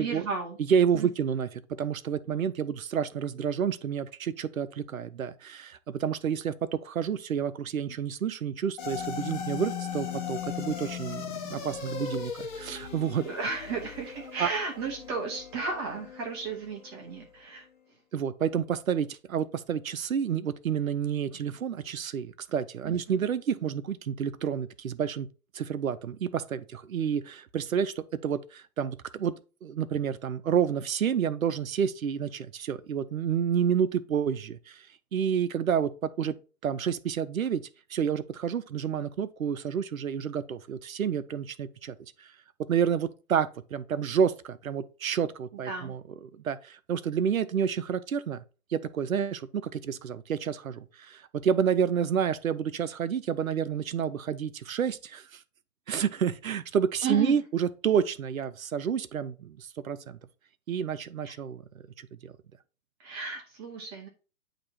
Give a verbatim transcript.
его Въехал. я его выкину нафиг, потому что в этот момент я буду страшно раздражен, что меня вообще чё-то отвлекает, да. А потому что если я в поток вхожу, всё, я вокруг себя ничего не слышу, не чувствую. Если будильник меня вырвет из этого потока, это будет очень опасно для будильника. Вот. А Ну что ж, да, хорошее замечание. Вот, поэтому поставить а вот поставить часы, не вот именно не телефон, а часы. Кстати, они ж недорогие, их можно купить какие-нибудь электронные такие с большим циферблатом и поставить их. И представлять, что это вот там вот, кт вот, например, там ровно в семь я должен сесть и начать. Всё. И вот н ни минуты позже. И когда вот под уже там шесть пятьдесят девять, всё, я уже подхожу, нажимаю на кнопку, сажусь уже и уже готов. И вот в семь я прям начинаю печатать. Вот, наверное, вот так вот, прям прям жестко, прям вот четко вот Да. поэтому, э, да. Потому что для меня это не очень характерно. Я такой, знаешь, вот, ну, как я тебе сказал, вот я час хожу. Вот я бы, наверное, зная, что я буду час ходить, я бы, наверное, начинал бы ходить в шесть, чтобы к Мгм. семи уже точно я сажусь прям сто процентов и нач начал, э, чё-то делать, да. Слушай, ну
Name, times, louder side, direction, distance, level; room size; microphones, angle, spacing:
voice 1, 0.0-0.6 1.0-1.1 13.2-17.7 22.8-23.2 45.6-45.9 57.0-57.4 61.2-61.4 63.0-64.1, right 5 dB, 20° right, 0.7 m, -34 dB
voice 2, 0.7-1.5 1.8-13.3 14.4-14.5 18.1-25.3 25.5-29.3 29.6-34.9 35.1-36.3 36.6-37.6 37.9-42.0 42.7-46.0 46.3-48.4 48.7-55.2 55.9-60.2 60.7-61.6 62.0-62.3, right 8 dB, 75° right, 0.7 m, -29 dB
sound 1, 8.8-17.3, left 8 dB, 35° left, 1.3 m, -38 dB
8.6 x 3.0 x 4.2 m
figure-of-eight pair, 130°, 41 cm